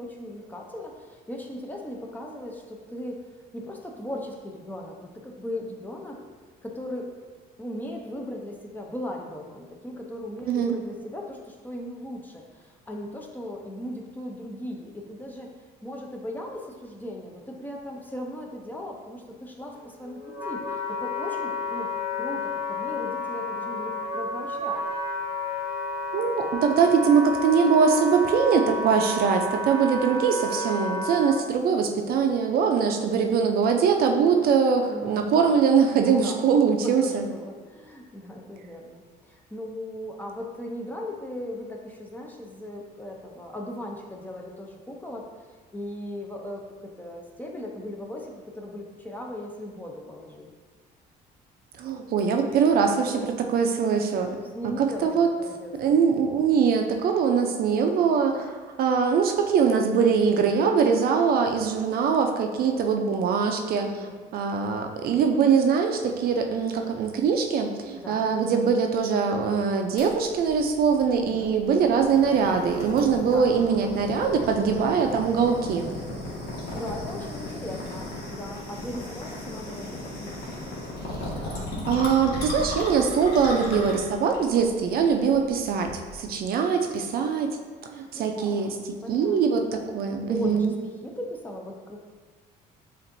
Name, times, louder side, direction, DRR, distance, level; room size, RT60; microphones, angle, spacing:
voice 1, 0.0-3.2 3.5-6.2 6.6-7.1 7.6-15.5 15.8-24.8 34.9-35.3 36.0-36.4 36.8-45.3 45.7-46.6 47.0-50.5 54.2-56.0 63.8-64.2 67.9-68.3 71.1-71.5 73.2-73.5 76.7-80.4 87.9-89.4 90.3-92.0, left 1 dB, 10° left, 0 dB, 0.6 m, -38 dB
Wind instrument woodwind instrument, 19.8-31.4, left 2 dB, 5° right, 1.1 m, -31 dB
voice 2, 26.1-37.2 51.8-54.3 54.8-55.3 55.8-63.9 64.3-75.9 81.4-87.5 87.9-88.7 89.1-89.6 89.9-90.7, right 6 dB, 65° right, 4 dB, 0.5 m, -22 dB
Fine afternoon, 70.0-86.2, left 1 dB, 65° left, 1.3 m, -36 dB
7.2 x 2.5 x 2.6 m, 1.4 s
cardioid pair, 110°, 17 cm